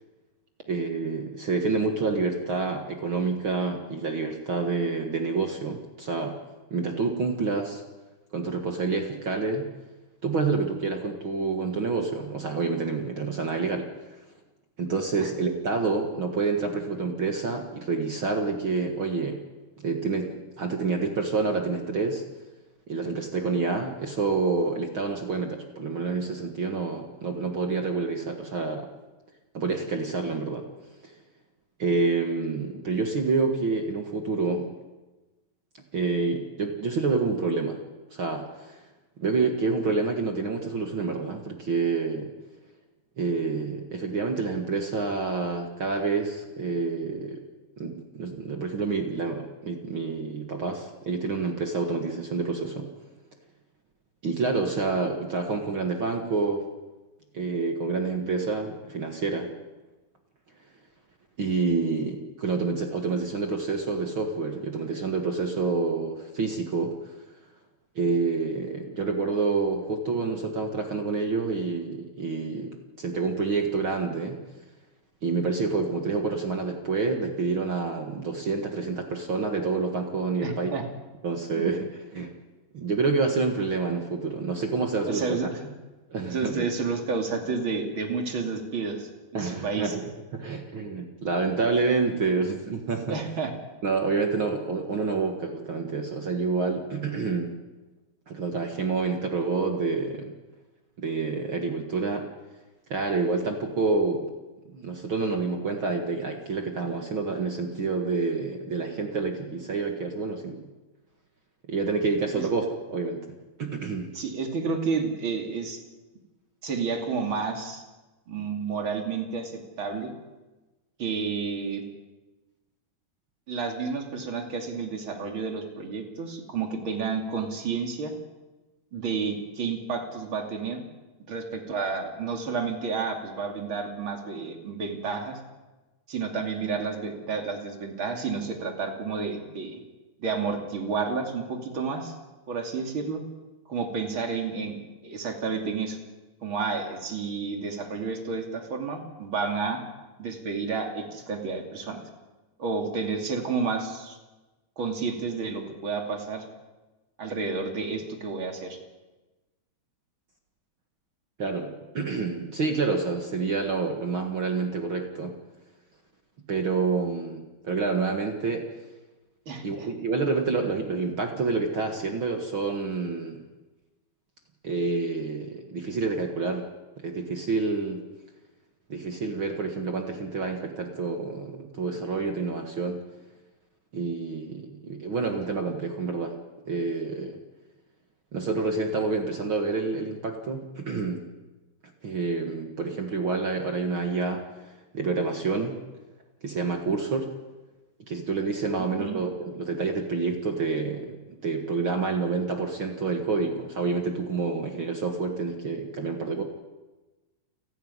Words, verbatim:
eh, se defiende mucho la libertad económica y la libertad de, de negocio. O sea, mientras tú cumplas con tus responsabilidades fiscales, tú puedes hacer lo que tú quieras con tu, con tu negocio. O sea, obviamente mientras no sea nada ilegal. Entonces, el Estado no puede entrar, por ejemplo, a tu empresa y revisar de que, oye, eh, tienes, antes tenías diez personas, ahora tienes tres y las empezaste con I A. Eso el Estado no se puede meter. Por lo menos en ese sentido no, no, no podría regularizar, o sea, no podría fiscalizarlo en verdad. Eh, pero yo sí veo que en un futuro, eh, yo, yo sí lo veo como un problema. O sea, veo que, que es un problema que no tiene mucha solución en verdad, porque eh, efectivamente las empresas cada vez, eh, no- no- por ejemplo, mi, la- mi, mi papás, ellos tienen una empresa de automatización de procesos. Y claro, o sea, trabajamos con grandes bancos, eh, con grandes empresas financieras. Y con la automatiza- automatización de procesos de software y automatización de procesos físicos, eh, yo recuerdo justo cuando nosotros estábamos trabajando con ellos y, y se entregó un proyecto grande y me parece que fue como tres o cuatro semanas después, despidieron a doscientas trescientas personas de todos los bancos a nivel país. Entonces, yo creo que va a ser un problema en un futuro. No sé cómo se va a O sea, es- solucionar. o sea, ustedes son los causantes de, de muchos despidos en su país. Lamentablemente. No, obviamente no, o- uno no busca justamente eso. O sea, yo igual, cuando trabajemos en este robot de, de agricultura, claro, igual tampoco nosotros no nos dimos cuenta de, de qué es lo que estábamos haciendo en el sentido de, de la gente a la que quizá iba a quedar, bueno, sin, iba a tener que dedicarse a otra Es, cosa, obviamente. sí, es que creo que eh, es, sería como más moralmente aceptable que las mismas personas que hacen el desarrollo de los proyectos como que tengan conciencia de qué impactos va a tener respecto a no solamente, ah, pues va a brindar más ve- ventajas, sino también mirar las, ve- da- las desventajas y no sé, tratar como de, de, de amortiguarlas un poquito más, por así decirlo, como pensar en, en exactamente en eso, como, ah, eh, si desarrollo esto de esta forma, van a despedir a X cantidad de personas, o tener, ser como más conscientes de lo que pueda pasar alrededor de esto que voy a hacer. Claro. Sí, claro, o sea, sería lo, lo más moralmente correcto. Pero, pero claro, nuevamente, igual, igual de repente lo- los, los impactos de lo que estás haciendo son eh, difíciles de calcular. Es difícil, difícil ver, por ejemplo, cuánta gente va a infectar tu, tu desarrollo, tu innovación. Y, y, bueno, es un tema complejo, en verdad. Eh, nosotros recién estamos empezando a ver el, el impacto. Eh, por ejemplo, igual hay- ahora hay una I A de programación que se llama Cursor y que si tú le dices más o menos Ujú. lo- los detalles del proyecto, te, te programa el noventa por ciento del código. O sea, obviamente tú como ingeniero de software tienes que cambiar un par de cosas.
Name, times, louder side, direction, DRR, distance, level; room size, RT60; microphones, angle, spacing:
voice 1, 0.7-6.3 6.7-7.8 8.3-9.7 10.2-13.9 14.8-19.4 19.8-22.2 22.9-28.9 29.5-30.6 31.8-34.7 35.9-37.8 38.1-38.8 39.2-42.3 43.2-47.4 47.8-52.9 54.2-56.6 57.3-59.5 61.4-66.9 67.9-74.4 75.2-80.7 81.2-81.9 82.1-82.3 82.7-85.4 86.1-86.6 89.3-93.2 93.8-97.5 98.3-100.3 101.0-102.2 102.9-104.3 104.7-110.6 111.7-113.2 113.6-114.1 161.4-165.3 166.5-168.6 169.6-173.4 174.6-176.6 177.0-178.0 178.9-183.0 183.9-186.3 186.7-187.4 188.3-191.2 192.0-194.4 194.9-195.7 196.4-197.3 198.1-206.4, right 4 dB, 65° right, 3 dB, 1.2 m, -28 dB
voice 2, 80.4-80.8 81.5-81.7 85.1-85.7 86.3-89.1 89.4-90.0 93.1-93.5 112.3-112.5 114.1-115.8 116.6-117.8 118.3-120.1 121.0-121.8 123.5-128.1 128.9-130.8 131.3-135.4 136.1-139.8 140.2-142.1 142.5-143.2 143.7-146.0 146.4-149.8 150.2-152.0 152.6-154.2 154.8-156.4 157.2-158.8 169.5-169.9 199.0-199.2, right 5 dB, 35° right, 3 dB, 2.7 m, -30 dB
29.5 x 11.5 x 9.7 m, 1.1 s
omnidirectional pair, 5.2 m